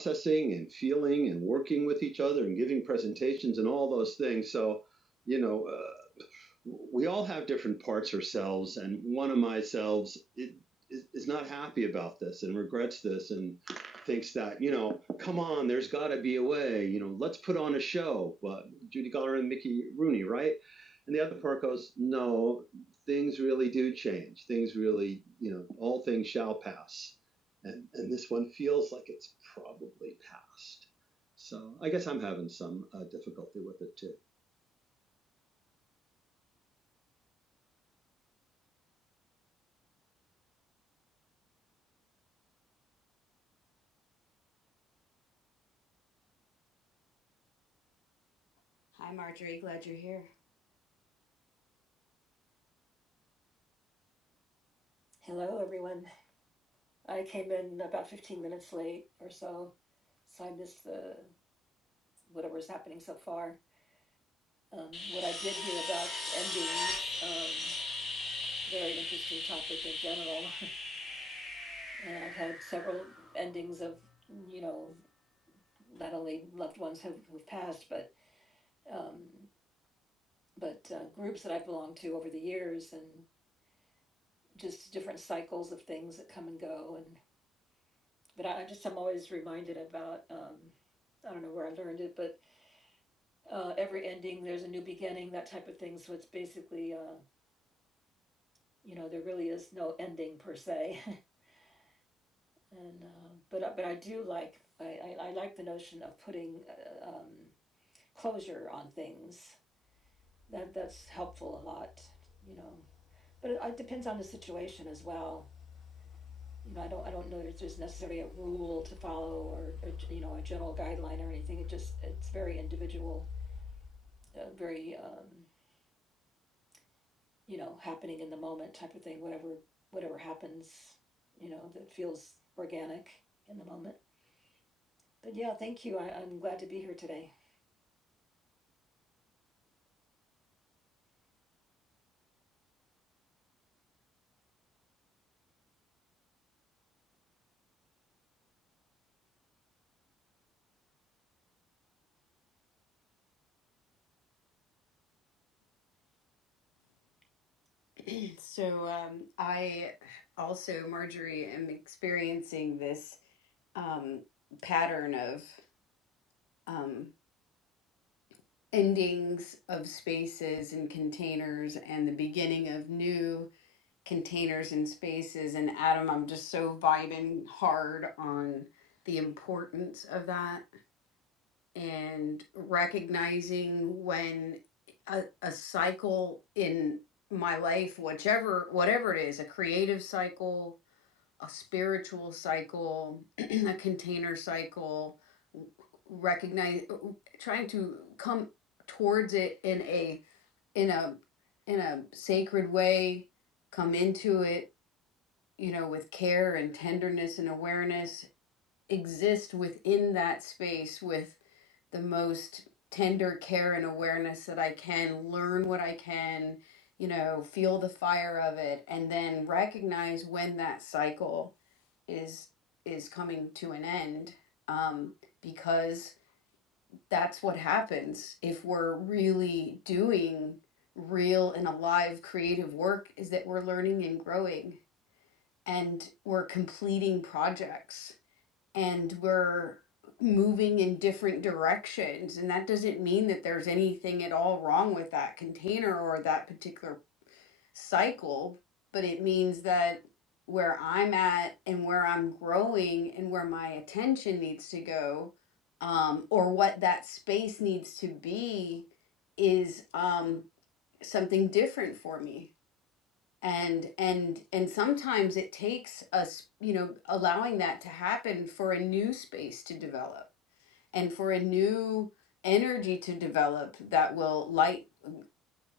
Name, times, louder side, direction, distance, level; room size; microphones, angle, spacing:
voice 1, 0.0-4.8 5.3-10.6 10.9-27.1 27.6-29.2 29.4-30.8 31.4-34.1, right 4 dB, 30° right, 1.0 m, -33 dB
voice 2, 49.0-50.3 158.1-163.1 163.7-164.2 164.6-165.6 166.7-167.1 168.7-173.5 174.1-178.7 179.1-180.6 181.7-184.6 185.1-187.0 187.3-190.7 191.4-195.1 195.5-195.7 196.1-197.1 197.4-198.5 198.9-200.2 200.7-201.2 201.7-203.2 203.7-204.6 205.6-208.3 208.9-211.3 211.9-212.6 212.9-216.6 217.0-221.5 222.1-222.4 222.9-224.3 224.7-225.1 225.4-226.1 227.1-230.6 231.0-234.8 235.7-238.1 238.7-239.8 240.2-247.0 247.3-247.4 247.8-248.6 248.9-250.0 250.5-255.3 255.8-258.8 259.4-260.4 261.0-262.5 263.4-270.2 270.9-272.1 272.4-275.3, left 7 dB, 75° left, 0.7 m, -31 dB
voice 3, 55.2-56.2 57.0-59.7 60.3-61.3 62.3-63.6 64.7-67.7 68.7-70.7 71.0-71.5 72.0-74.0 74.3-75.0 75.8-78.5 78.8-79.5 80.6-83.2 84.5-87.2 88.4-90.7 91.2-92.9 93.4-97.2 98.8-101.2 101.5-101.9 102.7-104.5 104.8-107.5 107.9-109.6 110.5-112.2 112.4-112.8 113.4-115.5 116.6-123.2 124.3-125.5 127.5-129.6 129.9-130.9 131.4-132.3 132.6-133.2 133.5-133.9 135.2-137.4, equal, 5° right, 2.9 m, -42 dB
sound 1, 64.9-73.6 76.0-76.1, left 2 dB, 40° left, 3.4 m, -38 dB
sound 2, 110.2-124.6, left 6 dB, 60° left, 4.7 m, -45 dB
8.2 x 5.1 x 2.3 m
figure-of-eight pair, 50°, 0 cm